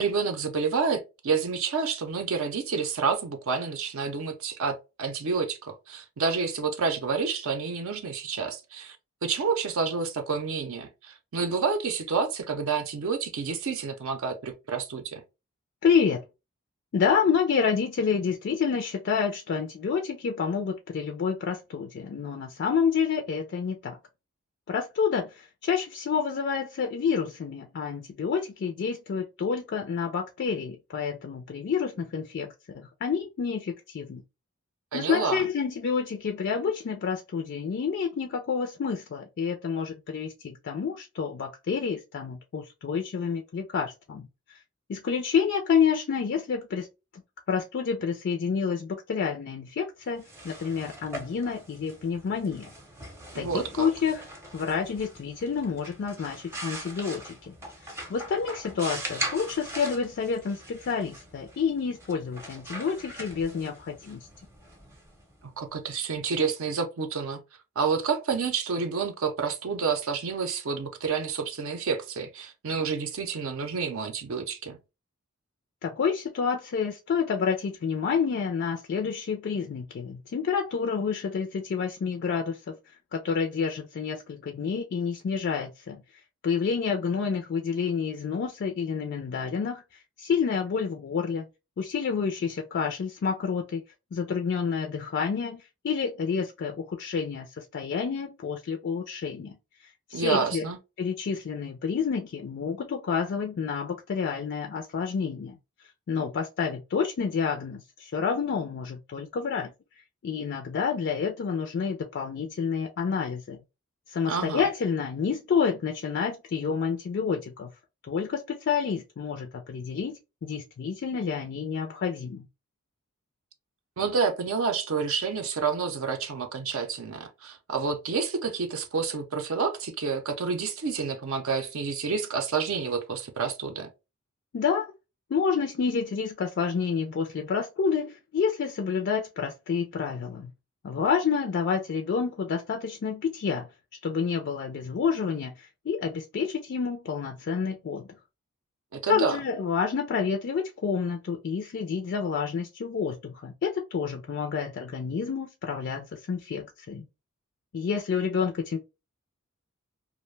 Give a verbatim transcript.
Ребенок заболевает, я замечаю, что многие родители сразу буквально начинают думать о антибиотиках, даже если вот врач говорит, что они не нужны сейчас. Почему вообще сложилось такое мнение? Ну и бывают ли ситуации, когда антибиотики действительно помогают при простуде? Привет! Да, многие родители действительно считают, что антибиотики помогут при любой простуде, но на самом деле это не так. Простуда чаще всего вызывается вирусами, а антибиотики действуют только на бактерии, поэтому при вирусных инфекциях они неэффективны. Поняла. Назначать антибиотики при обычной простуде не имеет никакого смысла, и это может привести к тому, что бактерии станут устойчивыми к лекарствам. Исключение, конечно, если к прис- к простуде присоединилась бактериальная инфекция, например, ангина или пневмония. В таких Вот как. случаях врач действительно может назначить антибиотики. В остальных ситуациях лучше следовать советам специалиста и не использовать антибиотики без необходимости. А как это все интересно и запутано. А вот как понять, что у ребенка простуда осложнилась вот бактериальной собственной инфекцией, ну и уже действительно нужны ему антибиотики? В такой ситуации стоит обратить внимание на следующие признаки. Температура выше тридцати восьми градусов, которая держится несколько дней и не снижается. Появление гнойных выделений из носа или на миндалинах, сильная боль в горле, усиливающийся кашель с мокротой, затрудненное дыхание или резкое ухудшение состояния после улучшения. Все эти Ясно. перечисленные признаки могут указывать на бактериальное осложнение. Но поставить точный диагноз все равно может только врач. И иногда для этого нужны дополнительные анализы. Ага. Самостоятельно не стоит начинать прием антибиотиков. Только специалист может определить, действительно ли они необходимы. Ну да, я поняла, что решение все равно за врачом окончательное. А вот есть ли какие-то способы профилактики, которые действительно помогают снизить риск осложнений вот после простуды? Да, можно снизить риск осложнений после простуды, если соблюдать простые правила. Важно давать ребенку достаточно питья, чтобы не было обезвоживания, и обеспечить ему полноценный отдых. Это да. Также важно проветривать комнату и следить за влажностью воздуха. Это тоже помогает организму справляться с инфекцией. Если у ребенка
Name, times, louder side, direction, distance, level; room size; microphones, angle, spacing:
voice 1, 0.0-9.0 9.2-15.2 34.9-35.4 53.3-53.9 65.6-67.4 67.8-74.8 100.1-100.8 114.3-114.6 124.0-133.9 148.9-149.4, right 5 dB, 65° right, 0.5 m, -29 dB
voice 2, 15.8-16.2 16.9-24.0 24.7-34.2 34.9-44.3 44.9-46.9 47.1-47.2 47.5-52.7 53.3-54.2 54.5-57.5 57.8-64.3 75.8-82.6 83.1-86.0 86.4-89.8 90.2-91.5 91.8-93.8 94.1-99.6 100.1-100.7 101.0-105.6 106.1-109.7 110.2-113.6 114.1-117.7 118.0-120.1 120.4-122.5 134.5-134.9 135.3-140.5 140.8-143.7 144.0-148.1 149.1-157.0 157.7-158.8, left 6 dB, 50° left, 0.3 m, -29 dB
sound 1, 50.1-65.7, right 1 dB, 10° right, 0.6 m, -41 dB
2.4 x 2.1 x 3.2 m
head